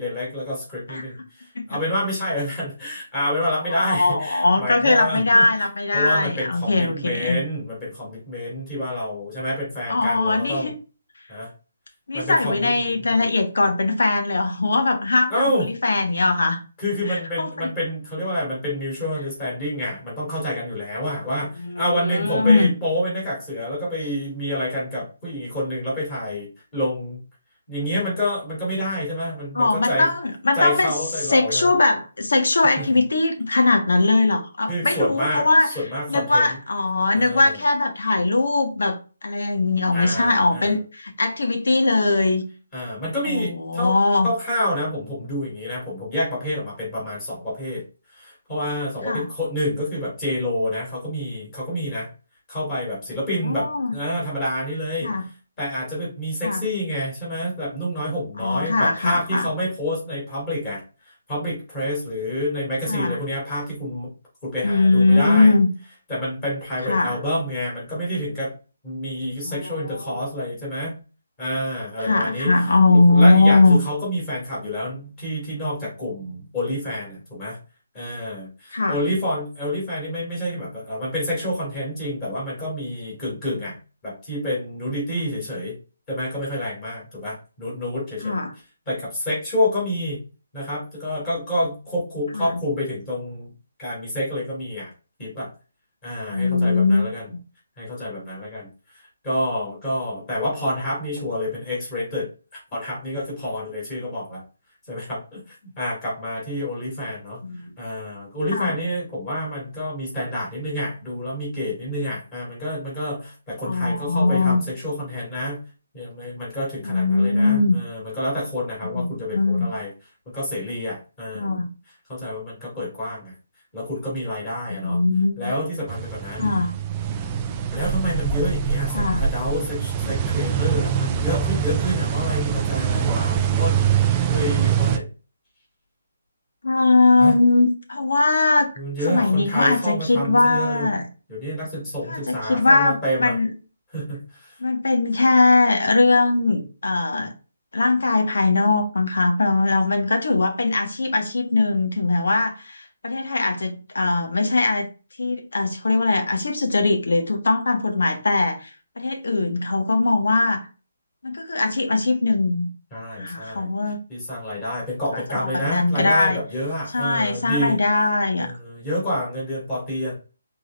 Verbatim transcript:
เล็กแล้วก็สคริปต์นิดนึงเอาเป็นว่าไม่ใช่แล้วกันเอาเป็นว่ารับไม่ได้อ๋อก็คือรับไม่ได้รับไม่ได้เพราะว่ามันเป็นคอมมิตเมนต์มันเป็นคอมมิตเมนต์ที่ว่าเราใช่ไหมเป็นแฟนกันเราต้องนะนี่ใส่ไว้ในรายละเอียดก่อนเป็นแฟนเลยเพราะว่าแบบห้ามเป็นแฟนเนี้ยเหรอคะคือคือมันเป็นมันเป็นเขาเรียกว่าอะไรมันเป็น mutual understanding อ่ะมันต้องเข้าใจกันอยู่แล้วว่าว่าเอาวันหนึ่งผมไปโป๊เป็นหน้ากากเสือแล้วก็ไปมีอะไรกันกับผู้หญิงอีกคนหนึ่งแล้วไปถ่ายลงอย่างเงี้ยมันก็มันก็ไม่ได้ใช่ไหมมันมันก็ใจใจเขาใจเรา sexual แบบ sexual activity ขนาดนั้นเลยเหรอไม่รู้เพราะว่าส่วนมากนึกว่าอ๋อนึกว่าแค่แบบถ่ายรูปแบบอะไรอย่างเงี้ยไม่ใช่อ๋อเป็น activity เลยอ่ามันก็มีเท่าคร่าวๆนะผมผมดูอย่างนี้นะผมผมแยกประเภทออกมาเป็นประมาณสองประเภทเพราะว่าสองประเภทหนึ่งก็คือแบบเจโลนะเขาก็มีเขาก็มีนะเข้าไปแบบศิลปินแบบธรรมดานี่เลยแต่อาจจะแบบมีเซ็กซี่ไงใช่ไหมแบบนุ่งน้อยห่มน้อยแบบภาพที่เขาไม่โพสใน Public อ่ะ Public Press หรือในแมกกาซีนอะไรพวกนี้ภาพที่คุณคุณไปหาดูไม่ได้แต่มันเป็น private album ไงมันก็ไม่ได้ถึงกับมี sexual intercourse อะไรใช่ไหมอ่าอะไรประมาณนี้และอีกอย่างคือเขาก็มีแฟนคลับอยู่แล้วที่ที่นอกจากกลุ่ม OnlyFans ถูกไหมอ่า OnlyFans OnlyFans นี่ไม่ไม่ใช่แบบมันเป็น sexual content จริงแต่ว่ามันก็มีกึ่งกึ่งอ่ะแบบที่เป็น nudity เฉยๆแต่มันก็ไม่ค่อยแรงมากถูกป่ะ nude nude เฉยๆแต่กับ sexual ก็มีนะครับก็ก็ก็ควบคุมครอบคลุมไปถึงตรงการมีเซ็กอะไรก็มีอ่ะทิปอ่ะอ่าให้เข้าใจแบบนั้นแล้วกันให้เข้าใจแบบนั้นแล้วกันก็ก็แต่ว่า Pornhub นี่ชัวร์เลยเป็น X-rated Pornhub นี่ก็คือ porn เลยชื่อก็บอกแล้วใช่ไหมครับอ่ากลับมาที่ OnlyFans เนาะอ่า OnlyFans นี่ผมว่ามันก็มีสแตนดาร์ดนิดนึงอ่ะดูแล้วมีเกรดนิดนึงอ่ะอ่ามันก็มันก็แต่คนไทยก็เข้าไปทำ sexual content นะเนี่ยมันก็ถึงขนาดนั้นเลยนะเออมันก็แล้วแต่คนนะครับว่าคุณจะเป็นโพสอะไรมันก็เสรีอ่ะเออเข้าใจว่ามันก็เปิดกว้างอ่ะแล้วคุณก็มีรายได้อ่ะเนาะแล้วที่สำคัญเป็นแบบนั้นแล้วทำไมมันเยอะอย่างนี้อ่ะอะดัลต์เซ็กซ์เซ็กซ์เคเตอร์เยอะขึ้นเยอะขึ้นเพราะอะไรมันจะกว่าต้นเลยเพราะว่าสมัยนี้เขาอาจจะคิดว่าเดี๋ยวนี้นักศึกษาศึกษาเข้ามาเต็มมันมันเป็นแค่เรื่องเอ่อร่างกายภายนอกบางครั้งแล้วแล้วมันก็ถือว่าเป็นอาชีพอาชีพหนึ่งถึงแม้ว่าประเทศไทยอาจจะเอ่อไม่ใช่อาที่เอ่อเขาเรียกว่าอะไรอาชีพสุจริตหรือถูกต้องตามกฎหมายแต่ประเทศอื่นเขาก็มองว่ามันก็คืออาชีพอาชีพหนึ่งใช่ใช่ที่สร้างรายได้เป็นกอบเป็นกำเลยนะรายได้แบบเยอะอ่ะใช่สร้างรายได้อ่ะเยอะกว่าเงินเดือนปอตรีอ่ะ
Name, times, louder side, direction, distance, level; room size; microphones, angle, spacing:
voice 1, 0.0-5.5 5.9-10.7 11.3-11.5 12.1-13.3 15.3-15.7 16.8-27.2 27.7-30.1 30.5-31.7 32.8-32.9 34.7-36.6 37.1-37.6 39.9-40.8 42.7-44.0 44.2-47.8 48.1-52.1 52.5-55.1 55.6-60.8 61.3-64.1 64.4-65.6 66.1-68.6 68.8-71.0 71.4-72.6 72.9-77.6 77.9-83.8 84.0-85.8 86.1-88.4 88.9-90.2 90.5-93.5 93.8-94.9 95.2-95.5 96.0-97.3 97.8-99.0 99.2-102.3 102.7-104.4 104.9-107.4 107.8-115.6 115.9-119.9 120.3-121.6 122.1-123.3 123.7-125.0 125.4-126.6 127.7-135.1 137.2-137.4 138.8-140.9 141.3-143.4 143.9-144.6 162.9-163.7 164.1-167.8 168.4-170.1, left 1 dB, 15° left, 2.5 m, -28 dB
voice 2, 3.8-7.4 9.9-10.7 12.1-16.6 17.1-17.7 21.6-22.7 29.5-30.9 31.3-35.7 36.1-39.0 39.2-42.4 43.3-44.3 49.0-49.3 53.4-53.9 55.0-55.2 56.4-56.6 58.4-59.5 62.9-63.2 64.6-65.7 66.8-67.2 69.4-70.2 72.0-73.8 78.7-79.0 88.2-88.5 92.3-92.5 96.3-97.4 107.4-107.6 108.5-108.7 113.7-114.6 116.8-117.8 118.9-119.7 121.3-121.7 124.7-125.5 126.4-126.7 128.9-129.2 136.6-138.7 139.1-141.1 142.1-143.5 144.6-147.3 147.7-154.9 155.2-158.7 159.0-160.6 161.2-162.7 163.2-164.0 165.5-166.4 166.9-168.5, left 3 dB, 75° left, 1.3 m, -20 dB
sound 1, 125.9-135.0, right 8 dB, 15° right, 0.3 m, -23 dB
4.9 x 3.8 x 2.5 m
hypercardioid pair, 175°, 0 cm